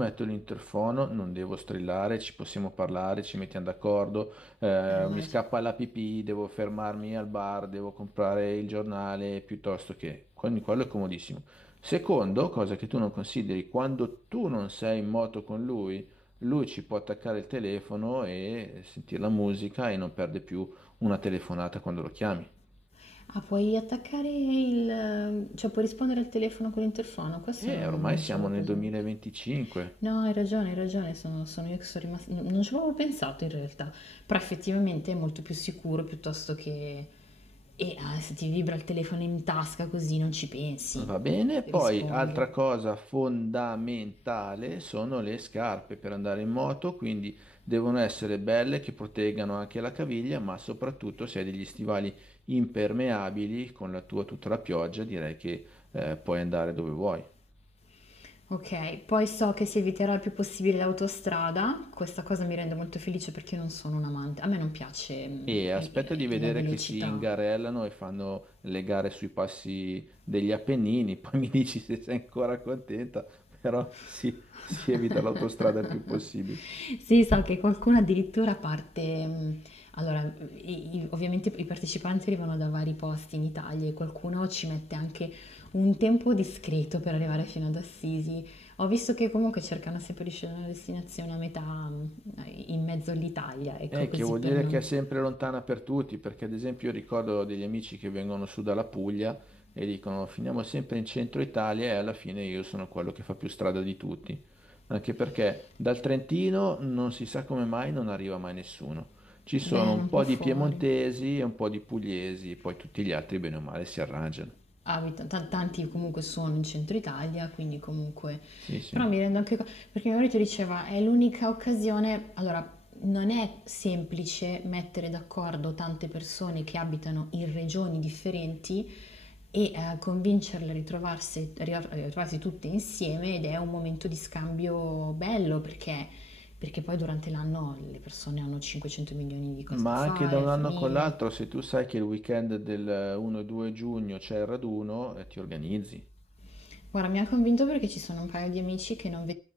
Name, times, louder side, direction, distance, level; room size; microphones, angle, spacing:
voice 1, 0.0-16.0 16.4-22.5 27.6-29.9 40.9-57.3 65.5-73.4 73.6-74.4 74.6-76.6 93.9-99.4 99.8-104.4 104.9-114.5 118.6-119.1 139.7-146.0, equal, 5° right, 0.7 m, -31 dB
voice 2, 4.9-5.3 23.0-28.9 29.6-37.1 37.8-41.2 41.7-42.5 58.2-67.3 73.9-74.1 74.5-94.9 109.6-110.9 114.9-141.2 146.6-149.3, left 1 dB, 35° left, 0.9 m, -31 dB
16.0 x 11.0 x 3.6 m
head